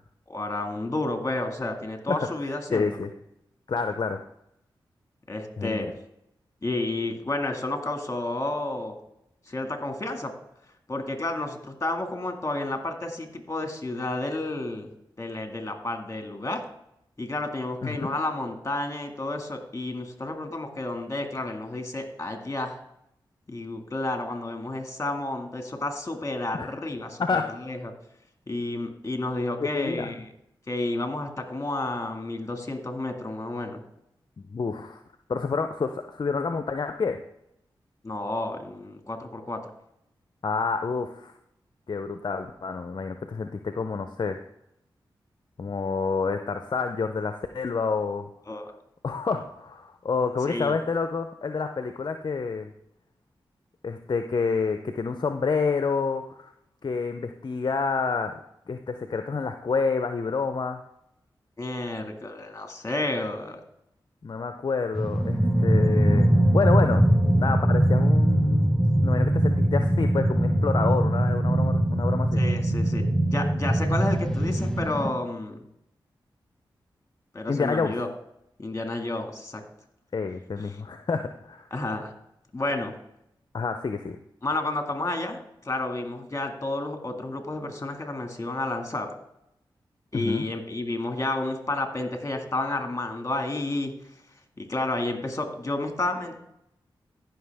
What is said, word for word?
o era un duro, pues, o sea, tiene toda su vida Sí, haciéndolo. sí. Claro, claro. Eh, Este, y, y, bueno, eso nos causó cierta confianza, porque claro, nosotros estábamos como todavía en la parte así, tipo de ciudad del, de la, de la parte del lugar. Y claro, teníamos que irnos a la montaña y todo eso. Y nosotros le preguntamos que dónde, claro, él nos dice allá. Y claro, cuando vemos esa monta, eso está súper arriba, súper lejos. Y, y nos dijo Mira. que, que íbamos hasta como a mil doscientos metros, más o menos. Uf. Pero se fueron, su- subieron la montaña a pie. No, en cuatro por cuatro. Ah, uff. Qué brutal, mano. Me imagino que te sentiste como, no sé, como el Tarzán, George de la selva o... Oh, O, ¿cómo que se llama este sí, loco? El de las películas que, este, que, que tiene un sombrero, que investiga este, secretos en las cuevas y bromas. miércoles, no sé. No me acuerdo. Este, bueno, bueno, nada, parecía un. No, que te sentiste así, pues, como un explorador, una, una broma, una broma así. Sí, sí, sí. Ya, ya sé cuál es el que tú dices, pero, mm, pero se me Indiana Jones. olvidó. Indiana Jones, exacto. Ey, ese mismo. Ajá. Bueno, Ajá, sigue, sigue. mano, cuando estamos allá, claro, vimos ya todos los otros grupos de personas que también se iban a lanzar. Y, Ujú. em- y vimos ya unos parapentes que ya estaban armando ahí. Y claro, ahí empezó. Yo me estaba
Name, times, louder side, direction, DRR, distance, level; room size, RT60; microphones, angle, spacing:
voice 1, 0.3-3.0 5.3-5.9 6.6-8.9 9.5-10.3 10.9-14.9 15.2-16.6 17.2-22.8 23.5-27.9 28.5-30.3 30.7-33.8 38.0-39.6 48.5-48.7 50.5-50.7 61.6-63.6 72.4-75.6 77.3-78.1 78.6-79.6 81.7-82.1 82.5-82.9 84.4-89.1 90.1-93.9 94.6-96.4, left 2 dB, 30° left, 5 dB, 2.0 m, -31 dB
voice 2, 2.7-3.1 3.7-4.2 5.6-5.8 17.8-18.1 26.5-26.7 27.2-27.5 29.6-30.1 34.5-35.0 35.3-37.2 40.4-41.3 41.9-44.4 45.6-48.3 49.0-52.7 53.8-56.5 56.8-58.3 58.7-60.8 64.2-67.1 67.4-68.7 69.0-72.4 77.5-78.0 80.1-81.7 83.5-84.2 90.1-90.4, left 4 dB, 50° left, 7 dB, 0.6 m, -28 dB
sound 1, 64.9-75.1, right 1 dB, 5° left, 1.0 m, -22 dB
14.5 x 6.0 x 3.5 m, 0.79 s
cardioid pair, 40°, 9 cm